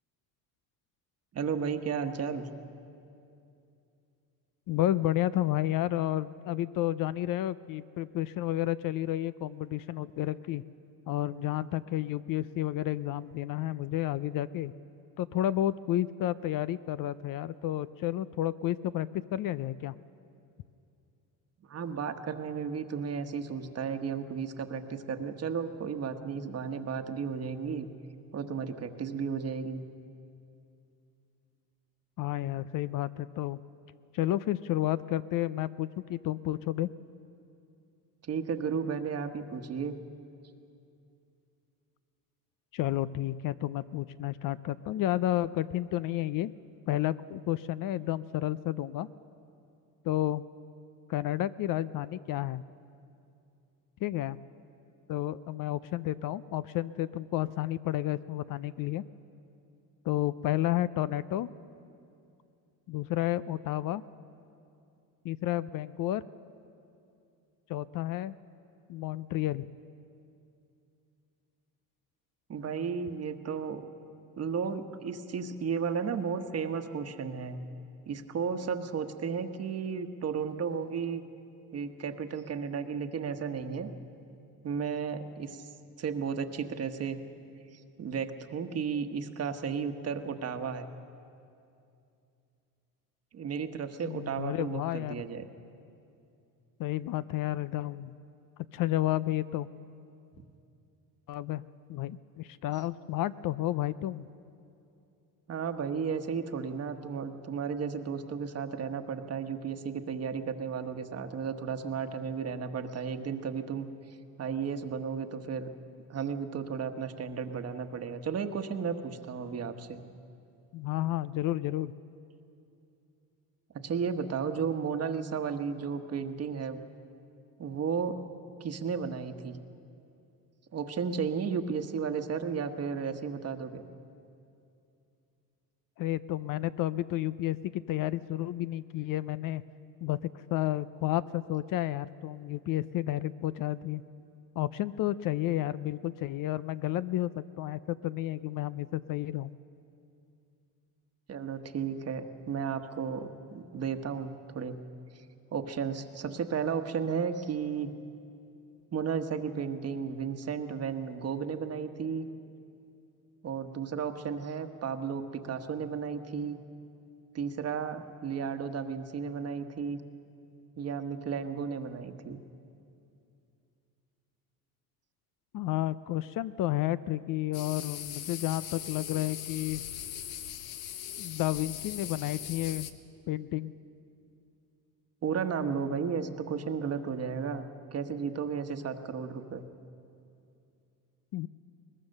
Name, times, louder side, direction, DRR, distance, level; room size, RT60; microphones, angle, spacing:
voice 1, 1.3-2.5 21.6-27.9 28.3-29.8 38.2-40.0 72.5-73.8 74.4-77.6 78.1-81.2 81.7-83.9 84.6-85.7 86.0-87.2 87.7-90.9 93.3-95.5 105.5-113.9 114.4-115.7 116.1-120.0 123.7-126.8 127.6-128.2 128.6-129.6 130.7-133.8 151.3-154.8 155.5-157.9 158.9-162.3 163.4-166.6 167.3-170.0 170.8-172.4 185.2-187.6 187.9-189.6, right 6 dB, 40° right, 8 dB, 1.3 m, -34 dB
voice 2, 4.7-10.6 11.1-14.7 15.2-19.9 32.2-33.6 34.1-36.9 42.7-46.5 46.9-49.1 50.0-50.4 51.1-52.6 54.0-54.4 55.1-59.0 60.0-61.5 62.9-64.0 65.2-66.2 67.7-68.3 68.9-69.7 94.0-95.2 96.8-98.1 98.7-99.7 101.3-101.6 101.9-104.3 120.7-121.9 136.0-139.6 140.0-140.2 140.5-144.0 144.6-149.5 175.5-179.8 181.2-182.9 183.3-183.7 191.3-191.5, left 14 dB, 55° left, 16 dB, 0.6 m, -31 dB
sound 1, 177.5-182.9, left 11 dB, 85° left, 1.2 m, -40 dB
22.0 x 20.0 x 6.6 m, 2.6 s
cardioid pair, 115°, 39 cm